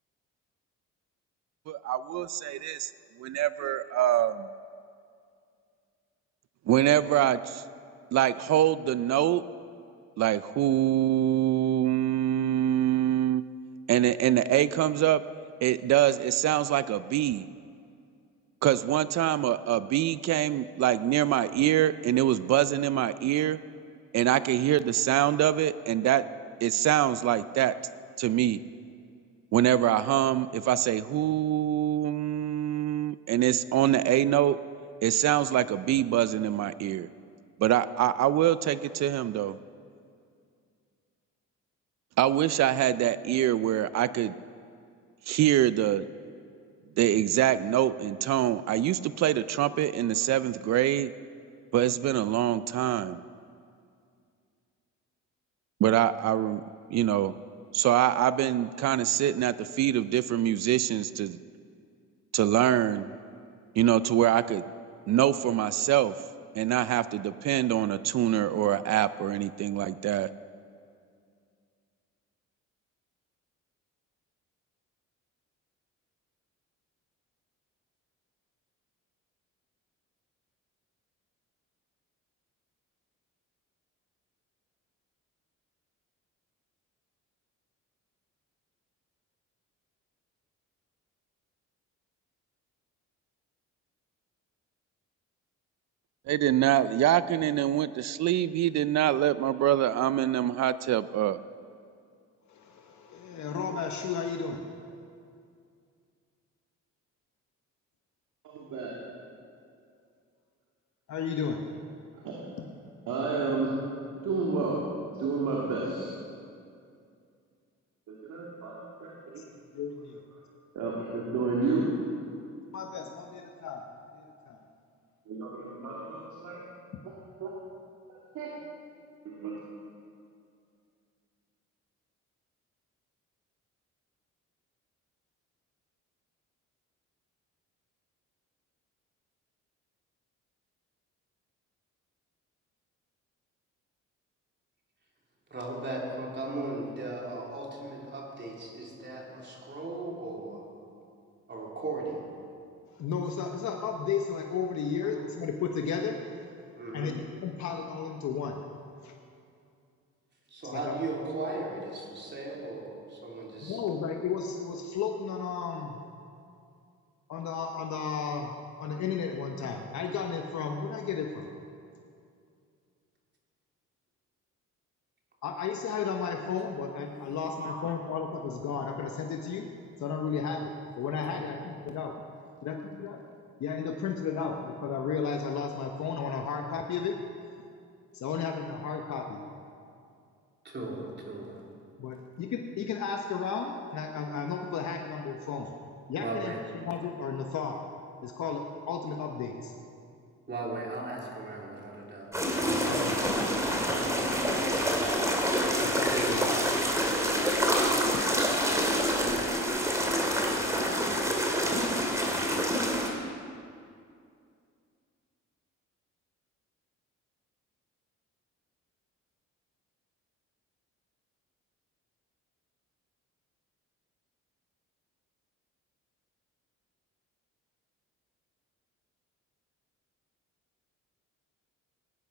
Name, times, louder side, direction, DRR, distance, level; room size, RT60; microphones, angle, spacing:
voice 1, 1.7-2.9 3.2-4.5 6.7-7.6 8.1-9.4 10.2-13.4 13.9-15.2 15.6-17.5 18.6-23.6 24.1-26.2 26.6-27.7 28.2-28.6 29.5-34.6 35.0-37.1 37.6-39.6 42.2-44.3 45.3-46.0 47.0-51.1 51.7-53.2 55.8-56.6 56.9-57.3 57.7-61.4 62.3-63.1 63.8-64.6 65.1-66.2 66.5-70.3 96.3-101.4, right 12 dB, 60° right, 16 dB, 0.5 m, -24 dB
voice 2, 102.5-104.7 111.1-111.6 112.6-112.7 119.4-119.5 119.7-120.2 122.7-123.8 124.1-124.6 152.9-156.5 156.9-158.6 159.0-159.1 160.7-161.0 163.6-166.0 167.3-168.5 168.8-171.5 175.4-179.7 180.0-182.2 182.6-183.2 183.6-187.2 188.1-189.4 192.0-195.7 196.1-197.8 198.2-199.7 202.9-203.2 205.8-206.8, left 6 dB, 70° left, 3 dB, 1.1 m, -34 dB
voice 3, 108.5-108.9 112.2-112.6 113.1-113.7 114.2-114.8 115.1-116.1 118.1-119.4 120.7-121.9 125.3-126.6 127.0-127.1 127.4-127.5 128.1-128.6 129.2-129.6, right 4 dB, 80° right, -3 dB, 2.3 m, -32 dB
voice 4, 145.5-150.6 151.5-152.3 156.8-157.1 160.5-163.8 177.6-177.8 181.3-181.5 190.6-191.7 196.2-196.6 200.5-202.3 203.8-204.4, right 2 dB, 35° right, -2 dB, 3.6 m, -37 dB
sound 1, 202.3-213.1, equal, 10° right, 2.9 m, -27 dB
18.0 x 10.5 x 5.9 m, 2.3 s
cardioid pair, 90°, 30 cm